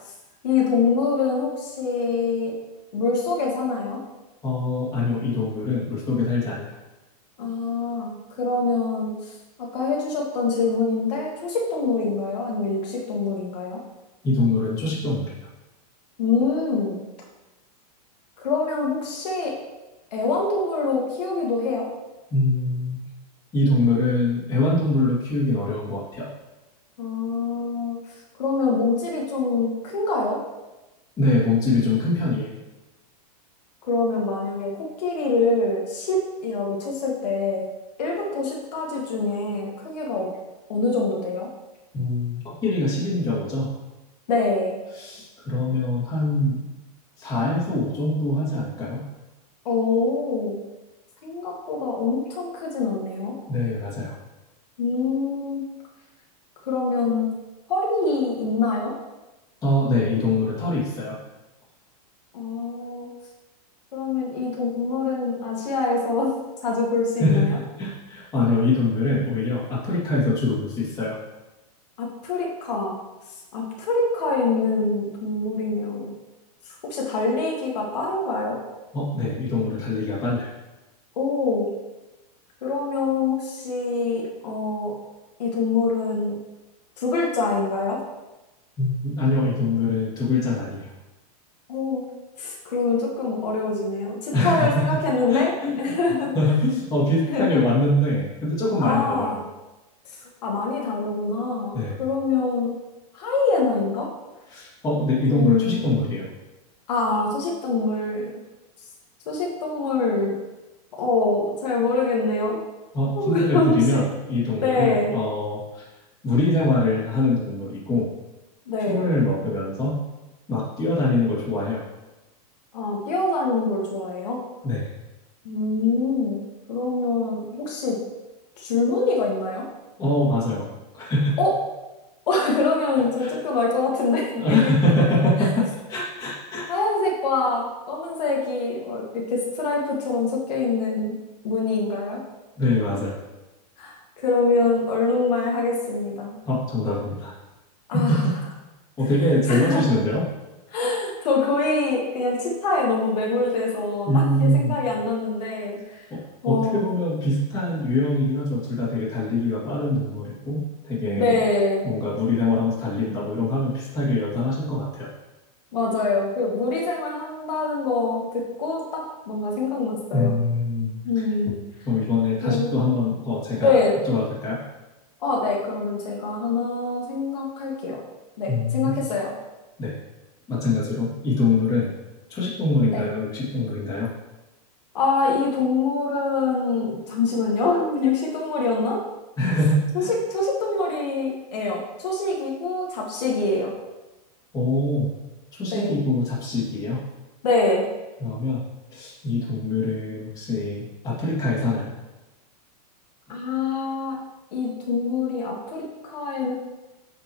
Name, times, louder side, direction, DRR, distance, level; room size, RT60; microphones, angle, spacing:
voice 1, 0.4-2.5 2.9-4.0 7.4-9.2 9.6-13.8 16.2-17.0 18.4-19.5 20.1-21.9 27.0-28.0 28.4-30.4 33.8-37.7 38.0-40.3 40.7-41.5 44.3-44.8 49.7-50.6 51.2-53.3 54.8-55.6 56.6-57.3 57.7-58.9 62.3-63.1 63.9-66.3 66.6-67.6 72.0-73.0 73.5-76.1 76.8-78.6 81.2-81.7 82.6-84.9 85.4-86.4 87.0-88.0 91.7-92.0 92.4-96.4 97.3-97.6 98.8-99.4 100.4-102.7 103.1-104.1 105.3-105.8 106.9-108.3 109.3-110.4 111.0-112.6 113.2-114.1 114.6-115.2 118.7-119.0 122.7-124.4 125.4-126.4 126.7-128.0 128.6-129.6 131.4-131.5 132.3-134.7 135.4-135.5 136.7-141.1 141.4-142.2 143.8-146.4 147.9-148.2 149.2-149.9 150.7-156.0 156.4-156.9 161.2-161.8 165.7-170.4 171.0-171.6 172.4-172.7 173.6-173.9 175.2-178.0 178.4-179.3 182.9-183.1 184.9-189.0 189.9-193.7 195.7-196.0 197.4-197.9 203.3-204.2 204.5-206.5, left 3 dB, 85° left, -2 dB, 1.9 m, -24 dB
voice 2, 4.4-6.7 7.4-7.5 14.2-15.3 22.3-23.0 23.5-26.3 31.2-32.5 41.9-43.7 44.9-46.6 47.2-49.0 53.5-54.1 59.6-61.2 67.2-71.2 78.9-80.5 88.8-90.9 94.3-95.0 95.3-96.0 96.3-99.4 101.7-102.0 104.5-106.3 112.9-115.8 116.2-118.1 118.9-120.0 120.5-121.8 124.6-124.8 130.0-130.7 130.9-131.4 133.2-133.3 134.0-134.1 134.3-136.7 142.6-143.2 146.4-147.3 147.9-148.4 149.0-150.2 154.0-154.8 156.1-156.2 156.5-161.4 161.8-165.1 170.1-171.3 171.9-173.7 174.1-174.6 178.5-179.0 179.8-179.9 180.5-181.9 182.3-184.1 189.4-190.1 194.5-195.1 195.6-197.0 198.2-198.6 198.9-201.9, left 2 dB, 15° left, -7 dB, 2.5 m, -23 dB
9.0 x 5.3 x 3.1 m, 1.0 s
supercardioid pair, 145°, 21 cm